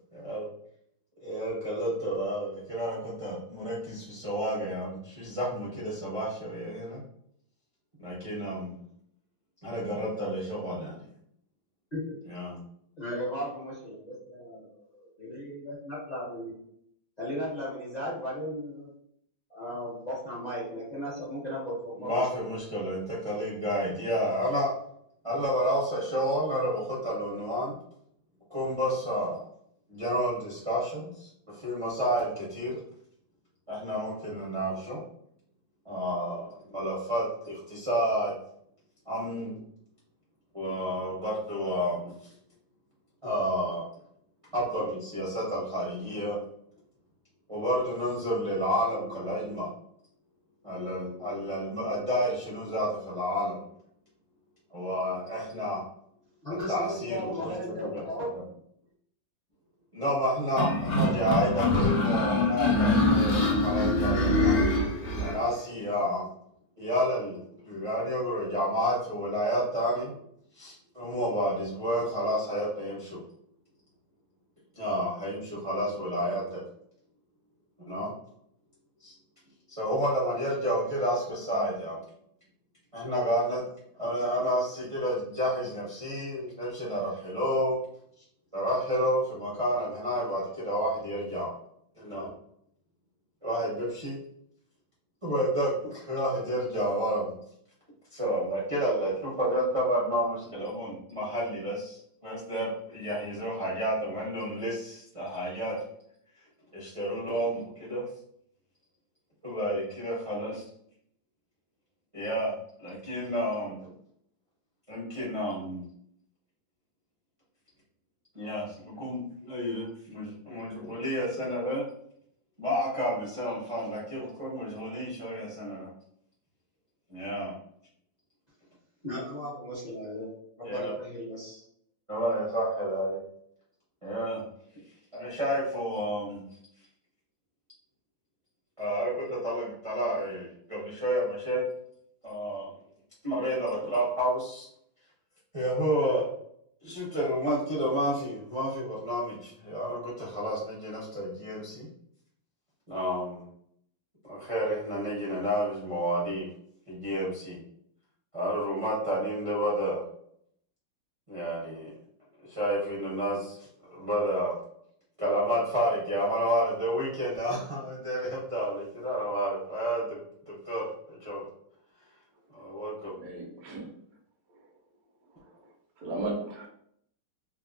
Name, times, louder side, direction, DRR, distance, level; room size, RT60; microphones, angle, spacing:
voice 1, 0.1-0.5 1.2-7.0 8.0-8.8 9.6-11.0 12.3-12.6 22.0-24.7 25.2-27.8 28.5-29.5 29.9-32.8 33.7-35.0 35.8-38.3 39.1-39.6 40.5-42.3 43.2-43.9 44.5-46.4 47.5-49.7 50.6-53.6 54.7-55.8 56.7-58.4 59.9-64.5 65.2-66.2 66.8-70.2 70.5-73.2 74.7-76.6 77.8-78.1 79.0-79.1 79.7-82.0 82.9-83.6 83.9-87.8 88.2-88.3 88.5-91.5 92.0-92.3 93.4-94.2 95.2-97.4 98.1-105.8 106.7-108.0 109.4-110.6 112.1-113.8 114.9-115.9 118.3-121.8 122.6-125.9 127.1-127.5 130.6-130.9 132.1-133.2 134.0-134.4 135.1-136.4 138.8-141.6 142.2-142.7 143.2-144.7 145.5-146.3 146.8-151.9 152.9-153.5 154.2-156.5 156.9-157.6 158.3-160.0 161.3-161.9 162.4-164.6 165.2-170.2 170.5-171.4 172.5-173.1, equal, 45° right, -7 dB, 0.4 m, -30 dB
voice 2, 13.0-16.5 17.2-18.9 19.5-22.2 56.4-58.3 129.0-130.3 130.6-131.6, equal, 45° left, -7 dB, 0.5 m, -36 dB
sound 1, 60.6-65.4, left 2 dB, 75° left, 1.2 m, -24 dB
voice 3, 173.1-173.9 175.4-175.6 176.0-176.7, right 2 dB, 70° right, -1 dB, 0.9 m, -35 dB
3.4 x 2.1 x 2.4 m, 0.68 s
omnidirectional pair, 2.1 m